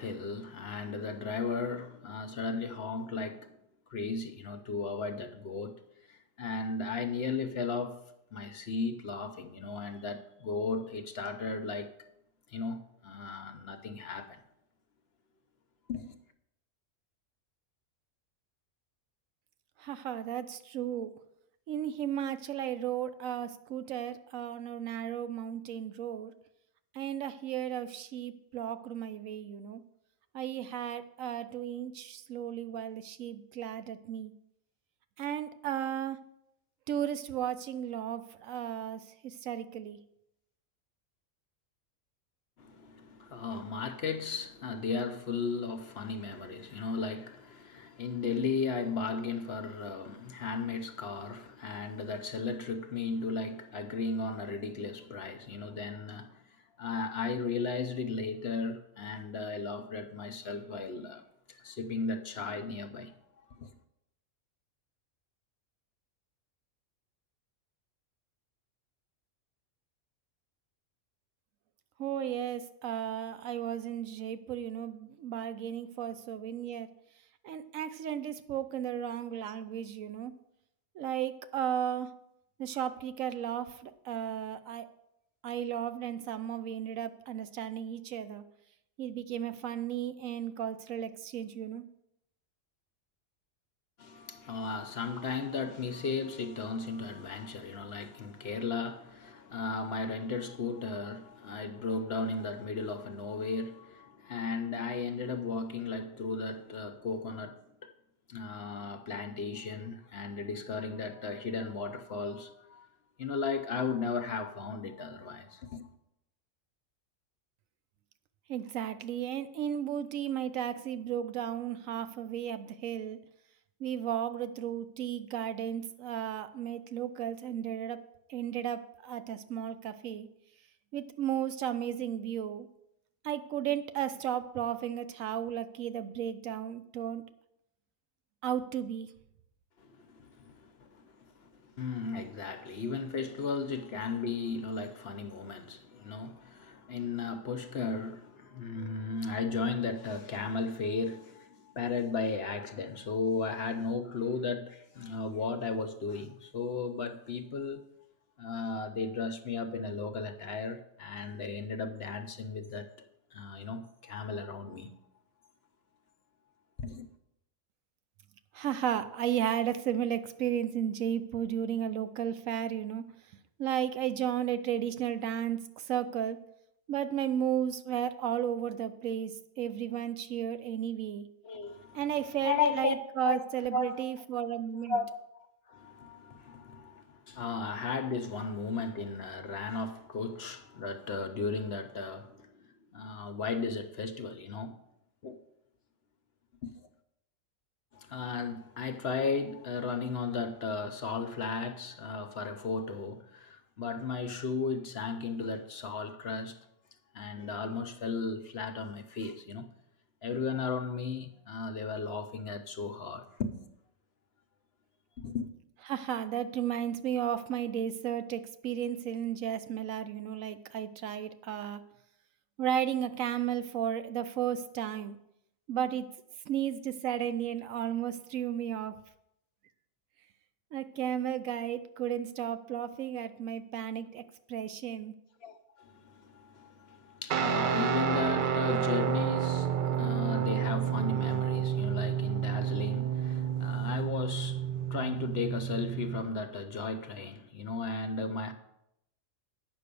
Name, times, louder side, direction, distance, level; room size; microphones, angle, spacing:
voice 1, 0.0-3.6 3.9-5.7 6.1-8.0 8.3-11.9 12.5-14.4 15.9-16.1 42.6-56.4 56.8-63.1 63.5-63.7 94.0-107.9 108.3-112.9 113.2-115.9 139.8-157.9 158.4-162.9 163.3-164.9 166.8-167.1 181.4-182.1 182.4-183.0 183.2-183.4 183.7-184.0 184.9-194.8 195.2-195.4 196.6-196.7 197.9-206.6 207.1-209.7 210.2-213.7 215.2-215.5 235.4-248.5, left 4 dB, 55° left, 1.0 m, -35 dB
voice 2, 19.8-21.1 21.7-26.3 26.9-29.8 30.3-34.3 35.2-36.2 36.9-40.0 72.0-76.9 77.4-80.3 80.9-82.1 82.6-84.9 85.4-88.4 89.0-91.8 118.5-123.2 123.8-128.0 128.3-130.3 130.9-132.7 133.2-137.2 138.4-139.1 168.5-173.0 173.6-176.4 176.9-181.3 181.9-185.0 215.9-221.8 222.6-225.2 225.7-226.1 226.5-229.0 230.7-234.2 234.5-235.1, right 10 dB, 80° right, 1.1 m, -34 dB
Guitar, 237.3-246.2, right 9 dB, 60° right, 0.5 m, -30 dB
8.8 x 6.3 x 6.8 m
omnidirectional pair, 1.4 m